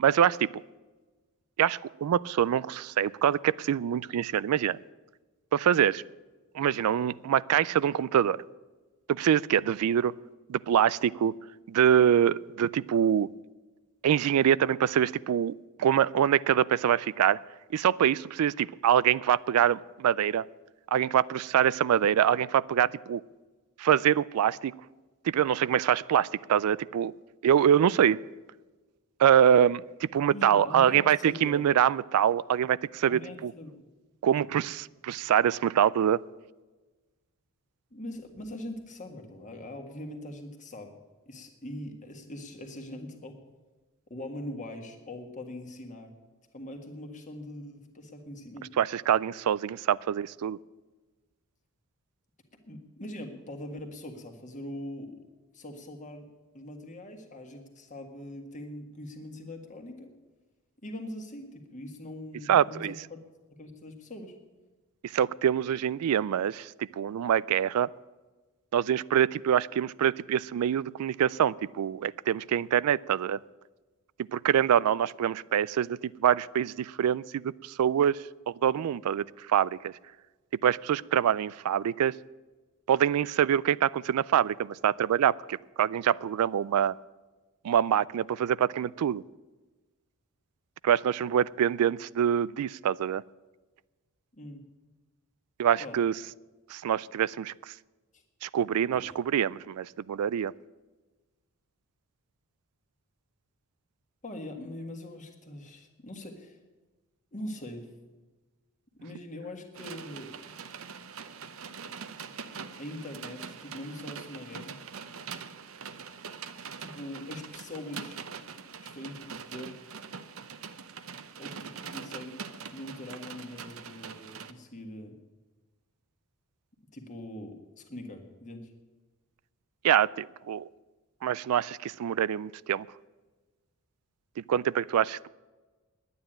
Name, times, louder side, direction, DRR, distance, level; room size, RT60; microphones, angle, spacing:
voice 1, 0.0-0.5 1.6-4.8 5.5-6.0 6.5-8.4 9.1-10.1 10.5-11.3 11.7-13.3 14.0-17.4 17.7-20.5 20.9-23.2 23.8-24.7 25.2-27.1 27.4-28.2 29.2-33.5 34.2-36.2 48.8-50.6 62.5-62.9 65.0-67.9 68.7-73.4 74.3-79.9 80.6-82.1 82.9-87.0 87.6-89.2 90.8-93.2 95.6-96.1 96.7-97.7 98.4-100.5 129.8-130.7 131.2-132.9 134.5-135.3, right 9 dB, 85° right, 20 dB, 0.3 m, -25 dB
voice 2, 30.3-31.6 33.1-33.9 37.9-41.0 41.3-43.4 44.1-46.1 46.5-48.7 52.7-55.2 55.5-56.3 56.5-60.1 60.8-63.2 63.6-64.3 94.3-94.6 95.8-96.0 98.1-98.2 99.0-99.1 104.2-106.6 107.3-107.9 109.0-110.3 112.8-114.8 116.8-118.2 118.8-119.8 121.4-122.4 122.7-125.2 126.9-128.7, left 1 dB, 35° left, 4 dB, 1.7 m, -42 dB
sound 1, 109.7-124.5, right 6 dB, 65° right, 0.7 m, -43 dB
10.5 x 9.5 x 8.8 m, 1.2 s
head